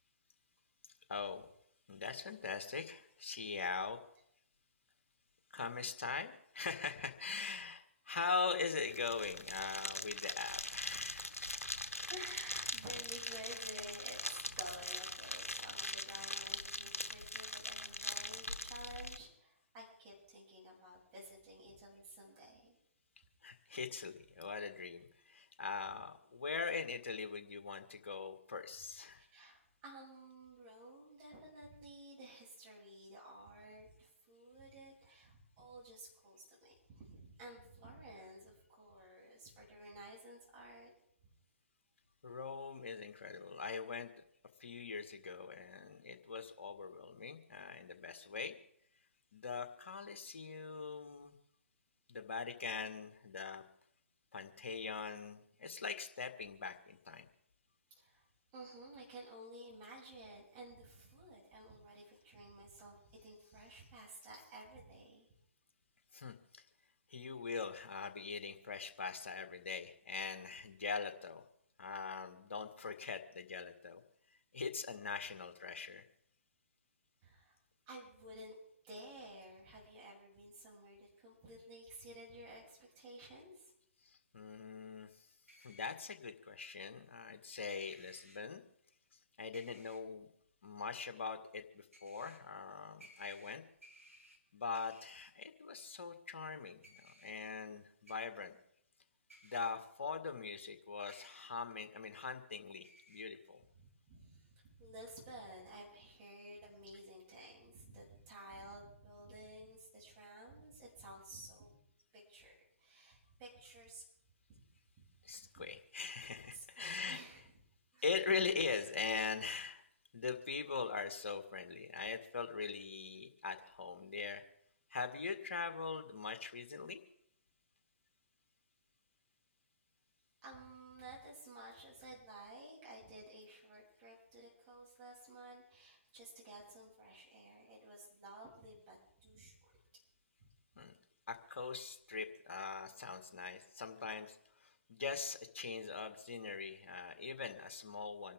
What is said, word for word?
Oh, that's fantastic. Xiao Kamis time. How is it going uh, with the app? Very good. It's going okay. So I'm designing a new trip and enjoying the challenge. I keep thinking about visiting Italy someday. Italy, what a dream. Uh, where in Italy would you want to go first? Um, Rome, definitely. The history, the art, the food, it all just calls to me. And Florence, of course, for the Renaissance art. Rome is incredible. I went a few years ago and it was overwhelming uh, in the best way. The Colosseum, the Vatican, the Pantheon, it's like stepping back in time. Mm-hmm, I can only imagine. And the food, I'm already picturing myself eating fresh pasta every day. You will uh, be eating fresh pasta every day and gelato. Um, don't forget the gelato. It's a national treasure. I wouldn't dare. Have you ever been somewhere that completely exceeded your expectations? Mm, that's a good question. I'd say Lisbon. I didn't know much about it before um, I went, but it was so charming, you know, and vibrant. The photo music was humming, I mean, hauntingly beautiful. Lisbon, I've heard amazing things. The tiled buildings, the trams, it sounds so picture pictures Square. square. It really is, and the people are so friendly. I felt really at home there. Have you traveled much recently? Um, not as much as I'd like. I did a short trip to the coast last month just to get some fresh air. It was lovely but too short. A coast trip uh, sounds nice. Sometimes just a change of scenery, uh, even a small one,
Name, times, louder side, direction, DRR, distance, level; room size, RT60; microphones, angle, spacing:
voice 1, 1.1-1.5 1.9-4.0 5.5-11.4 23.4-29.2 42.2-44.1 44.6-48.5 49.3-51.4 52.1-53.6 54.3-57.3 66.1-66.6 67.1-71.4 71.8-74.0 74.5-76.0 84.1-85.1 85.6-88.6 89.4-90.3 90.6-93.6 94.5-98.6 99.4-103.6 115.2-117.2 118.0-119.8 120.1-124.4 124.9-127.0 140.8-140.9 141.3-148.3, left 5 dB, 60° left, 8 dB, 1.8 m, -42 dB
sound 1, 8.9-19.2, left 1 dB, 85° left, 1.0 m, -42 dB
voice 2, 12.1-22.8 29.1-40.9 41.2-41.3 57.9-58.2 58.5-65.3 77.2-77.6 77.9-78.5 78.8-83.7 103.7-111.8 112.1-112.5 112.8-114.0 114.5-114.6 115.0-115.7 116.5-117.5 117.9-118.1 130.4-139.5 140.4-140.5, right 1 dB, 25° right, -4 dB, 7.7 m, -53 dB
sound 2, 85.5-86.0 87.7-88.4 89.5-90.0 91.9-92.4 93.0-94.4 94.7-95.3 96.8-97.3 98.1-98.2 99.3-99.7 101.1-101.5 102.8-103.2, equal, 85° right, 3.3 m, -61 dB
26.0 x 11.5 x 3.8 m, 0.71 s
figure-of-eight pair, 130°, 7 cm